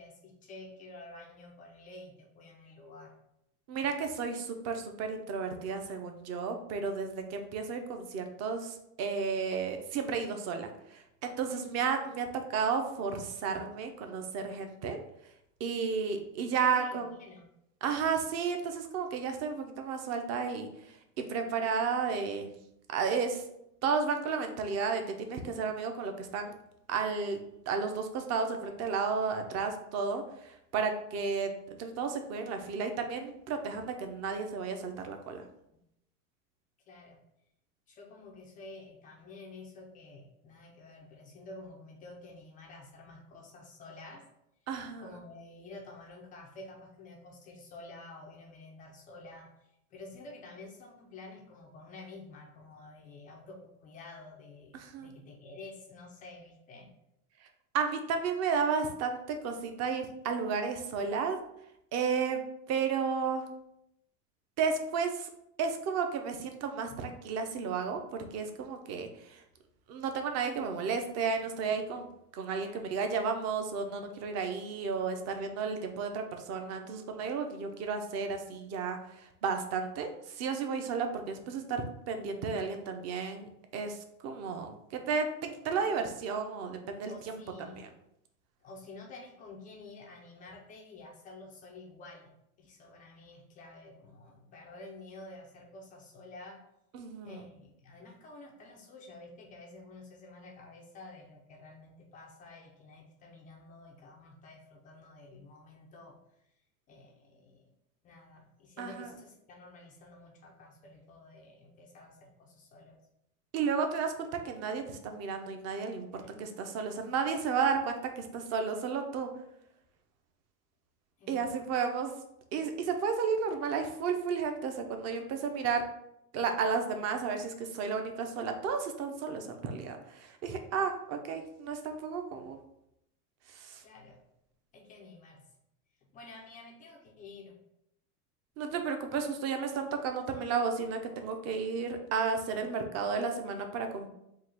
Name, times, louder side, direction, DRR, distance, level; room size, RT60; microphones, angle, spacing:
voice 1, 0.0-3.2 11.5-11.7 16.7-17.5 36.9-37.2 37.9-44.3 45.0-49.6 49.9-56.9 66.9-67.0 72.7-72.9 85.7-86.1 87.1-87.8 88.6-96.6 97.2-106.2 106.9-107.7 108.0-113.0 116.1-116.5 121.2-121.7 133.8-134.2 134.7-135.5 136.1-137.6, left 2 dB, 20° left, -1 dB, 0.3 m, -50 dB
voice 2, 3.7-15.0 15.6-17.1 17.8-20.7 21.2-22.5 22.9-23.4 23.8-26.5 26.9-27.4 27.7-35.4 44.7-45.1 54.7-55.1 57.7-61.4 61.9-62.4 62.7-63.4 64.6-65.3 65.6-69.4 69.9-72.1 72.3-84.0 84.2-87.4 87.8-87.9 96.9-97.4 108.8-109.1 113.5-119.3 121.3-122.1 122.5-125.8 126.3-132.6 133.5-133.8 138.6-144.1, right 5 dB, 35° right, 6 dB, 0.6 m, -33 dB
3.8 x 2.4 x 4.4 m, 0.80 s
hypercardioid pair, 110°, 49 cm